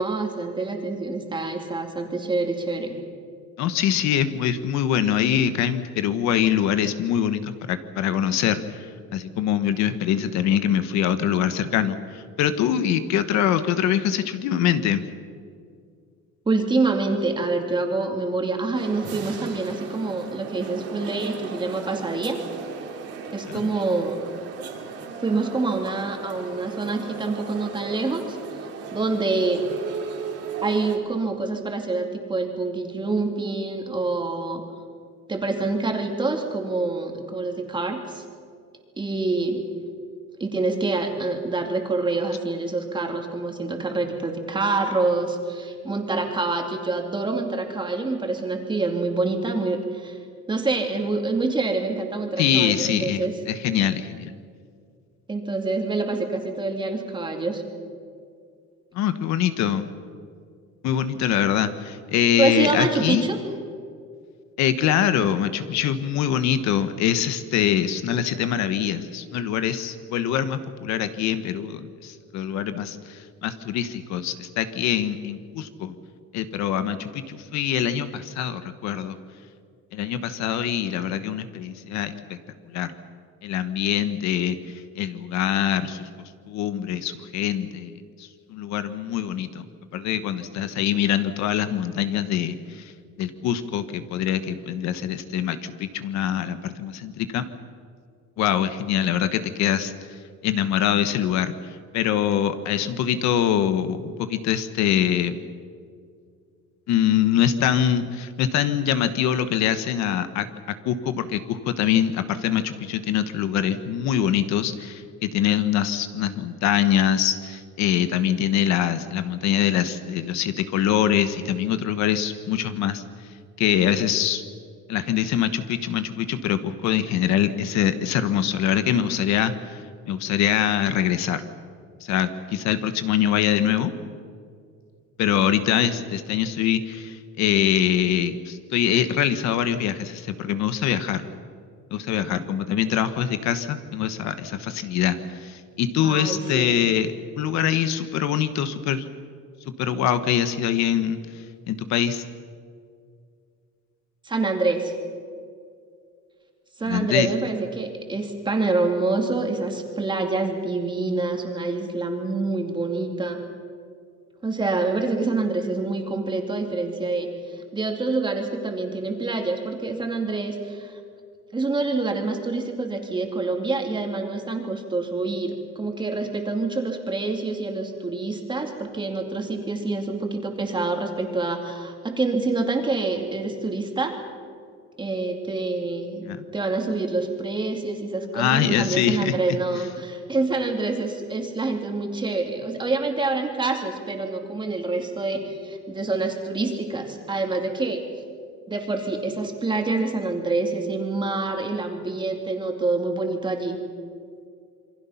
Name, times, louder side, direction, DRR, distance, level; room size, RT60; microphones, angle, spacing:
voice 1, 0.0-2.9 16.5-22.4 23.3-24.2 25.2-28.4 28.9-29.7 30.6-34.6 35.3-38.2 39.0-39.6 40.4-50.2 50.5-53.3 55.3-57.6 62.4-63.4 146.0-146.7 154.2-154.9 156.8-163.4 164.4-167.3 167.5-170.9 171.5-184.1 185.0-186.2 186.5-198.0 198.7-203.8, right 3 dB, 15° right, 3 dB, 2.6 m, -26 dB
voice 2, 3.6-15.0 23.5-23.6 52.4-54.3 58.9-59.9 60.8-63.2 64.6-76.0 76.3-79.2 79.9-82.4 82.7-82.9 83.4-84.6 84.9-86.1 86.5-87.9 88.2-89.6 89.9-92.9 93.2-97.4 98.4-99.9 100.4-105.4 106.9-110.5 110.8-123.0 123.6-124.4 124.9-131.4 132.0-133.9 135.2-141.3 141.9-149.1 149.8-151.2 151.7-152.2 156.8-157.3 186.2-186.4 188.3-189.4 189.7-189.8, left 10 dB, 70° left, 11 dB, 1.3 m, -24 dB
sound 1, 18.7-31.0, right 6 dB, 55° right, 3.3 m, -36 dB
27.5 x 23.5 x 5.8 m, 2.2 s
cardioid pair, 165°, 29 cm